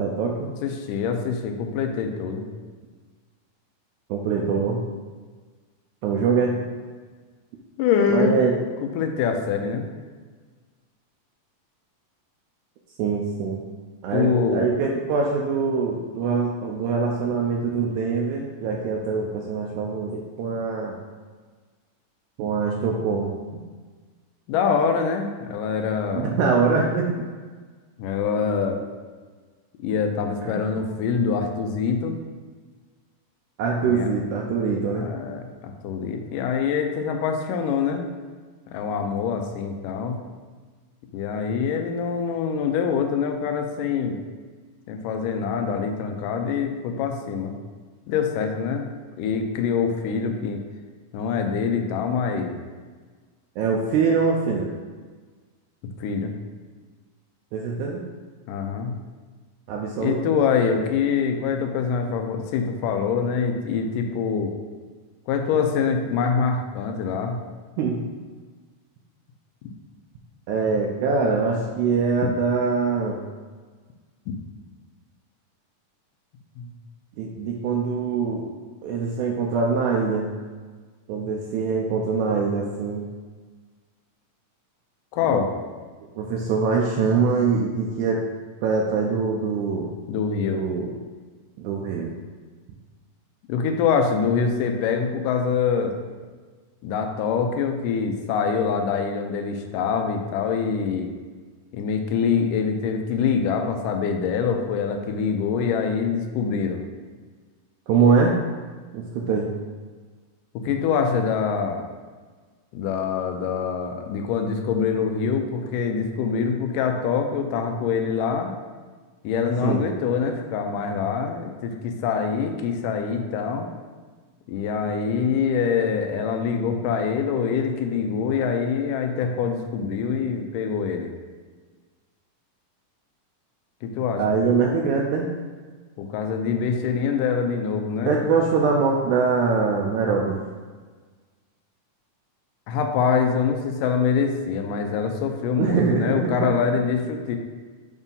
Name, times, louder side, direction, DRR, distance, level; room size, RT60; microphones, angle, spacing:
voice 1, 0.0-0.5 4.1-4.8 6.0-6.6 8.1-8.5 13.0-13.7 14.0-21.0 22.4-23.4 26.2-27.1 30.4-30.7 33.6-35.1 53.6-54.7 57.5-58.0 59.7-60.4 67.8-68.0 70.5-73.2 77.2-78.5 78.8-80.3 81.1-83.0 85.3-85.4 86.2-88.2 88.6-89.9 90.5-91.0 91.6-92.1 107.9-108.4 108.9-109.5 119.6-119.8 134.2-135.3 138.1-140.4 145.6-146.3, right 5 dB, 80° right, -1 dB, 1.9 m, -23 dB
voice 2, 0.6-2.5 7.8-8.3 8.8-9.9 14.1-14.7 24.5-26.3 28.0-28.8 29.8-32.2 33.8-34.1 34.9-38.1 38.7-40.2 41.1-44.2 44.9-47.6 48.1-48.9 49.2-50.6 51.1-52.6 56.0-56.3 58.5-59.0 60.0-64.5 65.3-67.4 74.3-74.4 76.6-76.7 85.1-85.5 90.1-90.6 93.5-95.9 96.8-101.1 101.7-106.8 110.6-111.9 112.7-118.5 119.2-123.7 124.5-131.1 133.8-134.2 134.8-134.9 136.0-138.2 142.7-147.4, left 6 dB, 85° left, 4 dB, 2.2 m, -24 dB
7.1 x 2.7 x 5.3 m, 1.4 s
omnidirectional pair, 3.8 m